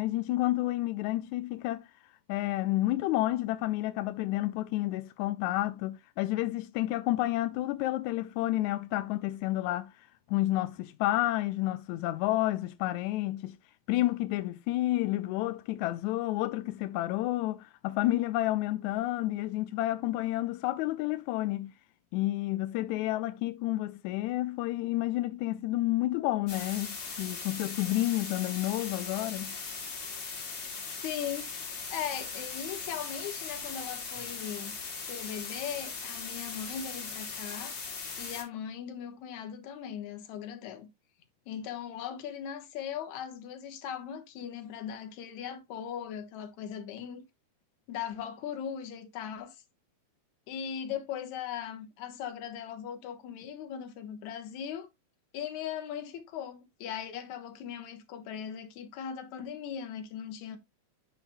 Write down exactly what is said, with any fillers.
A gente, enquanto imigrante, fica é, muito longe da família, acaba perdendo um pouquinho desse contato. Às vezes tem que acompanhar tudo pelo telefone, né? O que está acontecendo lá com os nossos pais, nossos avós, os parentes, primo que teve filho, outro que casou, outro que separou. A família vai aumentando e a gente vai acompanhando só pelo telefone. E você ter ela aqui com você foi, imagino que tenha sido muito bom, né? E com seu sobrinho também novo agora. Sim, é, inicialmente, né, quando ela foi ser bebê, a minha mãe veio pra cá e a mãe do meu cunhado também, né, a sogra dela. Então, logo que ele nasceu, as duas estavam aqui, né, pra dar aquele apoio, aquela coisa bem da avó coruja e tal. E depois a, a sogra dela voltou comigo quando eu fui pro Brasil. E minha mãe ficou. E aí acabou que minha mãe ficou presa aqui por causa da pandemia, né, que não tinha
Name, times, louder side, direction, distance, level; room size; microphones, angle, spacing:
voice 1, 0.0-1.9 2.3-13.6 13.9-21.7 22.1-29.5, left 16 dB, 85° left, 1.7 m, -30 dB
sound 1, 26.5-38.4, left 5 dB, 40° left, 2.4 m, -39 dB
voice 2, 31.0-31.5 31.9-34.8 35.1-37.8 38.2-40.9 41.5-47.3 47.9-49.6 50.5-54.9 55.3-60.6, left 9 dB, 65° left, 2.2 m, -39 dB
8.7 x 5.8 x 2.5 m
omnidirectional pair, 3.8 m